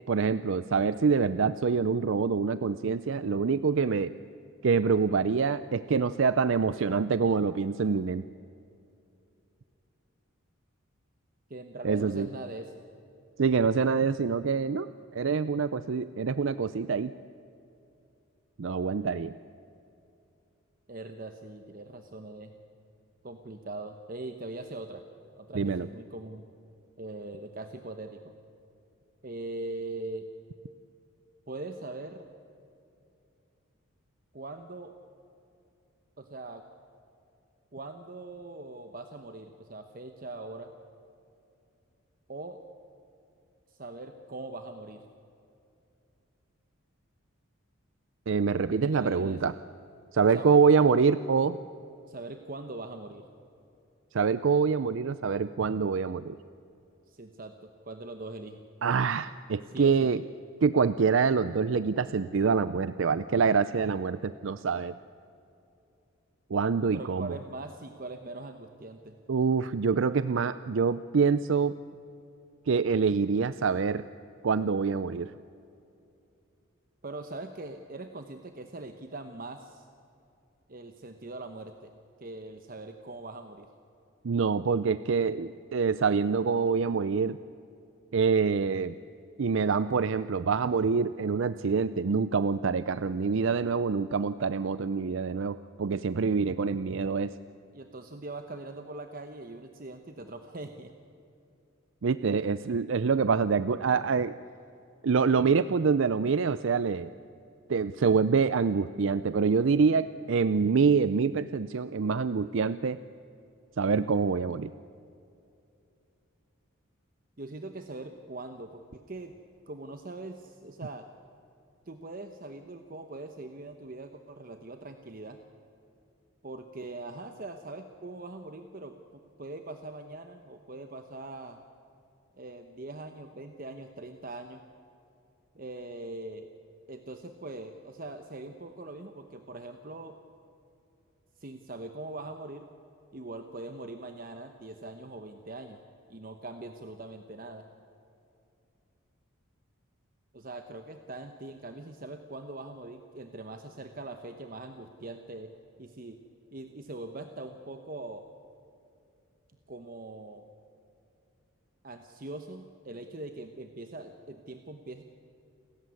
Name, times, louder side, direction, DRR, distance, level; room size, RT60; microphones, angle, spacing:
voice 1, 0.1-4.1 4.6-8.2 11.8-12.3 13.4-17.1 18.6-19.3 25.5-25.9 48.3-49.5 50.1-51.6 54.1-56.4 58.8-60.2 60.6-65.0 66.5-67.3 69.3-71.7 72.7-74.0 74.4-75.3 84.2-87.4 88.1-88.9 89.4-97.3 102.0-104.3 105.0-107.1 107.7-113.0 113.8-114.7, right 5 dB, 65° right, 14 dB, 0.5 m, -26 dB
voice 2, 11.5-12.7 20.9-22.5 23.2-25.0 25.4-26.4 27.0-28.2 29.2-30.3 31.5-32.3 34.3-34.9 36.2-36.6 37.7-40.7 42.3-42.6 43.7-45.0 48.7-49.4 50.2-50.5 52.1-53.3 57.1-58.6 59.7-60.1 66.9-69.2 77.0-79.9 80.7-81.9 82.2-83.7 97.7-100.9 117.4-119.3 119.7-121.1 121.9-125.4 126.4-131.6 132.4-134.6 135.5-136.5 136.9-140.2 141.4-142.7 143.1-145.8 146.1-147.6 150.3-155.5 155.8-156.2 156.5-158.3 159.7-160.5 161.8-165.0, right 2 dB, 40° right, 7 dB, 0.9 m, -42 dB
29.0 x 14.0 x 9.6 m, 2.6 s
head